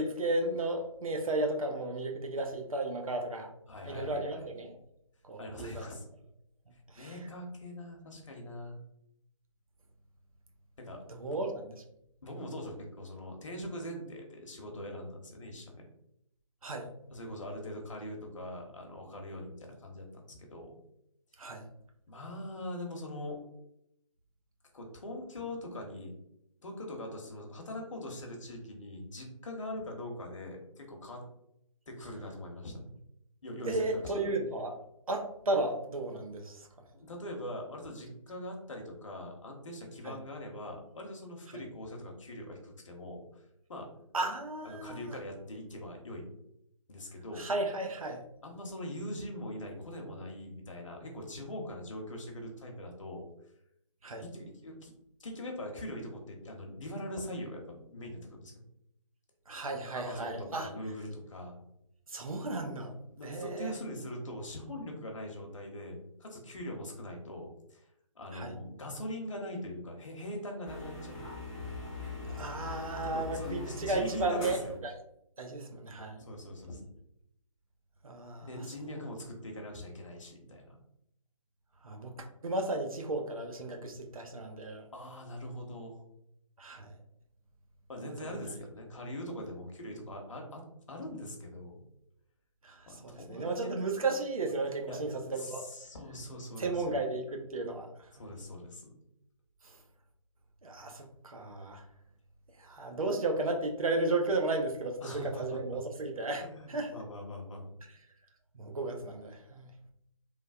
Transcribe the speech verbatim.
付けの、ね、スタイヤとかも魅力的だし、タイのカードがいろいろありますよね。ありがとうございます。メーカー系な、確かにな。なんか、どうなんでしょう。僕も当初結構その転職前提で仕事を選んだんですよね、一社目。はい。それこそある程度下流とかあの分かるようにみたいな感じだったんですけど、はい。まあでもその結構東京とかに東京とかあとその働こうとしてる地域に実家があるかどうかで結構変わってくるなと思いましたね。よよえー、というのはあったらどうなんですかね。例えば割と実家があったりとか安定した基盤があれば、はい、割とその福利厚生とか給料が低くても、まあ、あの下流からやっていけば良いんですけど、はいはいはい、あんまその友人もいない子でもないみたいな結構地方から上京してくるタイプだと、はい、結局やっぱ給料いいとこってあのリファラル採用がやっぱメインになってくるんですよ。はいはいはい。とか Google とか。そうなんだ。そう手数にすると資本力がない状態でかつ給料も少ないとあの、はい、ガソリンがないというか平坦がなくなっちゃう。ああ、食い口が一番ね大事ですもんね。はい。そうそうそうそう。あで人脈も作っていかなくちゃいけないしみたいな。あ僕まさに地方から進学していった人なんで。ああなるほど。はい。まあ全然あるんですけどね。下流とかでも給料とかあああるんですけど。そうですね。でもちょっと難しいですよね、結構新卒でこうそうそうそう専門外で行くっていうのは。そうですそうです。いやーそっかー。いやどうしようかなって言ってられる状況でもないんですけど、ちょっと就活始めるの遅すぎて。まあまあまあまあ。もうごがつなんで。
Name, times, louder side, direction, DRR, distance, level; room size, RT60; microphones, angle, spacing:
voice 1, 0.0-3.5 3.8-4.7 5.3-5.9 6.9-7.2 11.1-11.7 16.6-16.9 21.4-21.7 33.6-34.8 35.1-36.7 40.1-40.2 44.1-45.0 47.4-48.2 54.0-54.2 59.5-60.7 62.1-62.9 63.2-63.7 68.3-68.5 72.3-74.6 75.4-76.2 78.0-78.5 81.8-82.1 82.4-84.9 86.6-86.9 88.0-88.3 92.6-92.8 93.0-95.6 96.6-97.9 100.6-101.8 102.6-106.4 106.7-106.9 108.5-109.7, right 2 dB, 80° right, 2 dB, 0.6 m, -34 dB
voice 2, 3.7-4.5 5.4-6.0 7.0-8.8 10.8-11.4 12.2-15.9 17.1-20.8 22.1-23.4 24.7-26.1 26.6-31.2 31.9-32.9 33.4-34.3 36.9-43.4 43.7-43.9 44.6-46.3 46.9-47.5 48.4-53.2 54.2-54.9 55.2-58.6 59.9-61.6 63.1-67.8 68.1-71.2 72.9-74.8 76.2-76.8 78.4-80.8 84.9-86.0 87.9-91.8 92.9-93.7 94.9-97.0 98.1-99.0 105.0-105.8 106.4-107.7, left 1 dB, 65° left, 1 dB, 0.8 m, -42 dB
sound 1, 70.6-74.8, left 3 dB, 15° left, 0.6 m, -41 dB
3.2 x 2.2 x 2.3 m, 0.78 s
figure-of-eight pair, 150°, 18 cm